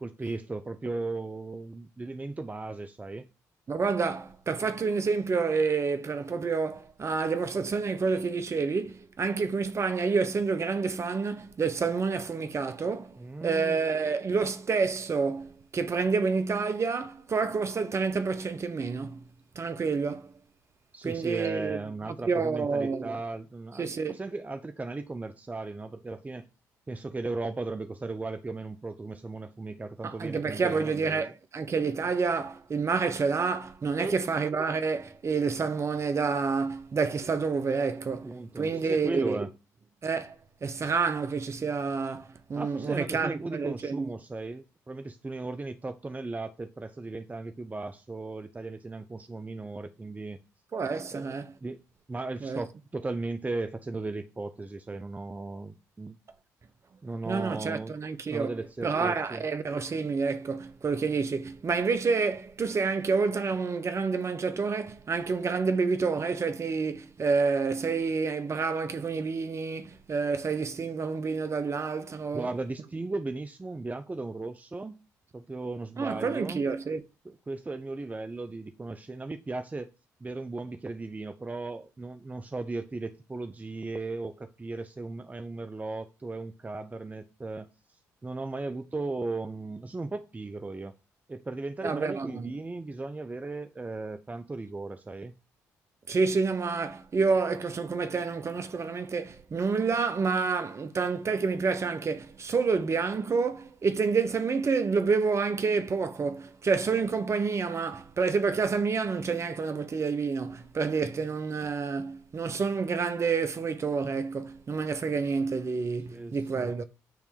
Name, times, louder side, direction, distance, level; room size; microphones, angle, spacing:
voice 1, 0.0-3.3 13.2-13.8 20.9-26.5 26.9-31.2 34.0-34.2 38.2-39.5 42.6-50.4 51.1-51.3 51.6-51.8 52.1-56.1 57.0-58.0 58.3-59.4 72.3-75.0 75.3-76.6 77.2-79.9 80.2-87.7 88.2-90.9 91.3-95.3 116.1-116.7, right 3 dB, 20° right, 0.7 m, -36 dB
voice 2, 3.7-19.2 19.5-20.3 21.0-21.8 22.1-23.1 23.8-24.2 30.0-39.4 40.0-44.1 50.7-51.5 52.4-52.6 57.2-72.5 76.0-77.0 91.8-92.6 96.1-116.8, right 5 dB, 40° right, 1.0 m, -28 dB
9.3 x 3.4 x 6.7 m
supercardioid pair, 55°, 7 cm